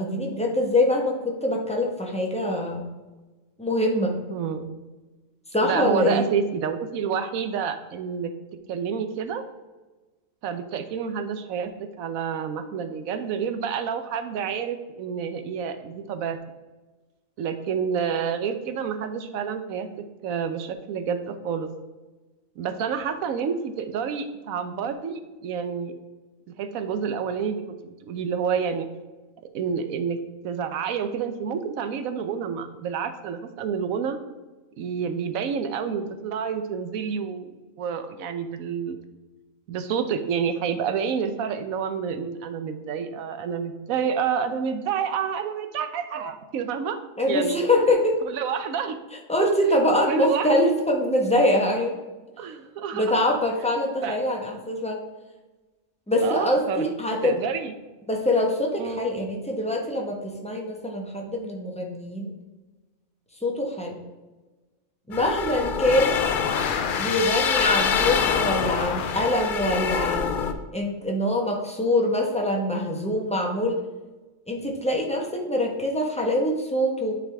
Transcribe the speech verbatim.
خديني بجد إزاي مهما كنت باتكلم في حاجة مهمة، إمم. صح لأ، هو والّا ده إيه؟ أساسي، لو أنتِ الوحيدة اللي بتتكلمي كده، فبالتأكيد ما حدش هياخدِك على محمل الجد، غير بقى لو حد عارف إن هي دي طبيعتِك، لكن آه، غير كده ما حدش فعلًا هياخدِك آه، بشكل جد خالص. بس أنا حاسة إن أنتِ تقدري تعبّري يعني الحتة الجزء الأولاني اللي كنتِ بتقوليه، اللي هو يعني إن إنِّك تزعّقي وكده، أنتِ ممكن تعملي ده بالغُنى، ما بالعكس أنا حاسة إن الغُنى ي- بيبين قوي، وتطلعي وتنزلي و- ويعني بال... بصوتك يعني هيبقى باين الفرق، اللي هو من, من انا متضايقه انا متضايقه انا متضايقه انا متضايقه كده، فاهمه أيوه بس يعني؟ كل واحده قُلتِ طبقات كل واحده مختلفة متضايقة أيوه، بتعبّر فعلًا ف... تخيّلي عن إحساس فعلًا، بس اه قصدي هتب فبتقدري. بس لو صوتِك مم. حلو، يعني أنتِ دلوقتي لمّا بتسمعي مثلًا حد من المغنيين صوته حلو، مهمًا كان بيغني عن حزن والّا عن ألم والّا عن إن إن هو مكسور مثلًا، مهزوم، معمول، أنتِ بتلاقي نفسِك مركّزة في حلاوة صوته.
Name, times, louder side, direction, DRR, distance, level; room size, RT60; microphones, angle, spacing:
voice 1, 0.0-2.8 3.6-4.1 5.5-6.3 47.2-48.2 49.3-51.9 52.9-55.0 56.1-57.4 58.1-62.3 63.4-64.0 65.1-66.2 67.0-70.4 70.7-73.8 74.5-77.2, left 1 dB, 5° left, 0 dB, 1.0 m, -24 dB
voice 2, 4.3-4.7 5.6-8.3 8.7-9.4 10.4-16.4 17.4-21.7 22.6-25.9 26.6-28.9 29.5-30.2 30.4-34.2 34.8-37.5 37.8-39.0 39.7-47.0 47.2-47.6 48.3-49.0 49.4-49.5 50.0-50.6 52.4-53.2 54.0-54.2 56.2-56.9 57.2-57.7 58.8-59.1, right 7 dB, 90° right, 8 dB, 1.1 m, -29 dB
sound 1, 65.1-70.5, left 6 dB, 60° left, 0.5 m, -25 dB
9.4 x 3.9 x 3.4 m, 1.2 s
omnidirectional pair, 1.4 m